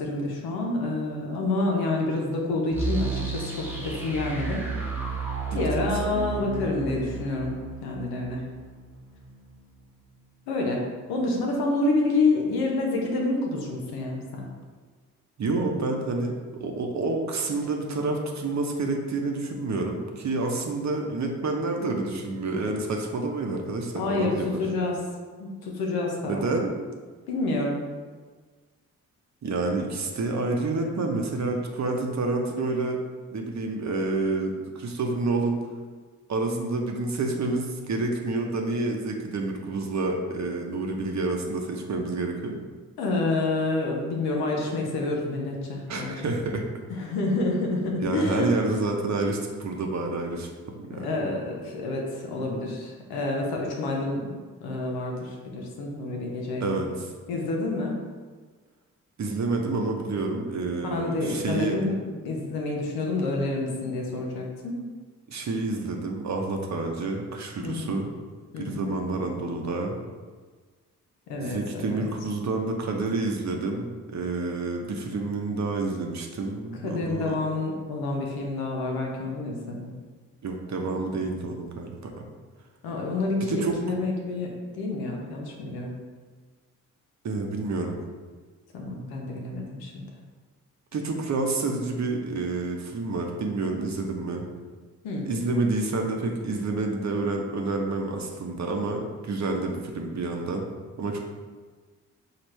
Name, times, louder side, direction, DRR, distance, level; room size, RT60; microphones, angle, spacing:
voice 1, 0.0-4.6 5.5-8.4 10.5-10.8 11.1-14.5 24.0-25.0 25.4-26.4 27.3-27.8 43.0-46.2 46.9-48.7 50.9-56.8 57.3-58.0 60.9-62.0 62.2-64.8 67.6-68.0 68.5-68.9 71.3-72.1 76.8-79.9 82.8-85.9 88.7-90.1 95.0-95.3, left 2 dB, 85° left, 0 dB, 0.7 m, -28 dB
sound 1, 2.7-9.5, right 4 dB, 5° right, 1.1 m, -33 dB
voice 2, 15.4-16.3 16.6-24.6 26.2-26.7 29.4-33.0 33.3-35.6 36.3-42.6 45.9-46.6 48.0-51.1 56.6-57.1 59.2-61.8 65.3-68.1 68.6-70.0 71.4-77.4 80.4-82.3 83.5-83.8 87.2-88.0 90.9-94.4 95.3-100.7 101.0-101.2, right 3 dB, 50° right, 2 dB, 0.8 m, -28 dB
4.6 x 2.5 x 3.1 m, 1.4 s
supercardioid pair, 45°, 36 cm